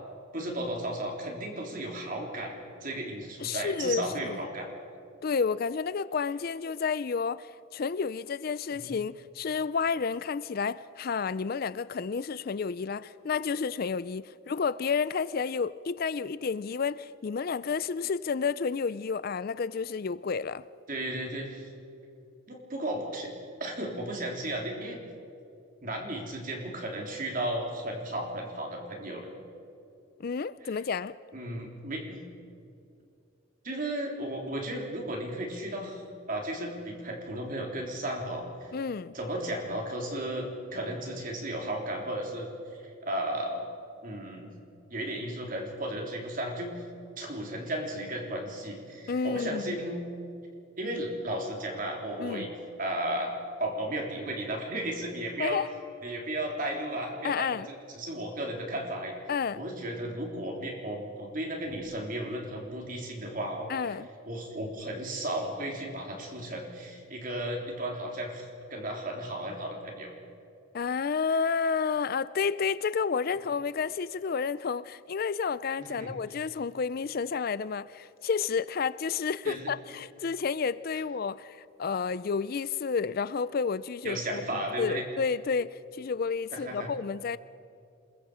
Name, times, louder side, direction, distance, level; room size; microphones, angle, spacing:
voice 1, 0.3-2.6 2.8-4.7 8.7-8.9 20.9-21.6 22.5-23.3 23.6-25.0 25.8-29.3 30.6-30.7 31.3-32.2 33.6-36.0 36.3-38.7 39.1-43.7 44.0-44.5 44.9-46.7 47.2-50.0 50.8-52.5 52.8-53.3 53.6-55.6 56.0-57.6 57.9-59.2 59.6-64.0 64.3-70.1 75.8-76.1 79.4-79.7 84.0-85.1 86.5-86.9, right 1 dB, 45° right, 3.7 m, -34 dB
voice 2, 3.4-4.4 5.2-20.6 30.2-31.2 38.7-39.1 49.1-49.8 52.2-52.5 55.4-55.7 57.2-57.7 59.3-59.6 63.7-64.1 70.7-84.4 84.8-87.4, left 5 dB, 50° left, 0.4 m, -30 dB
27.5 x 21.5 x 5.0 m
head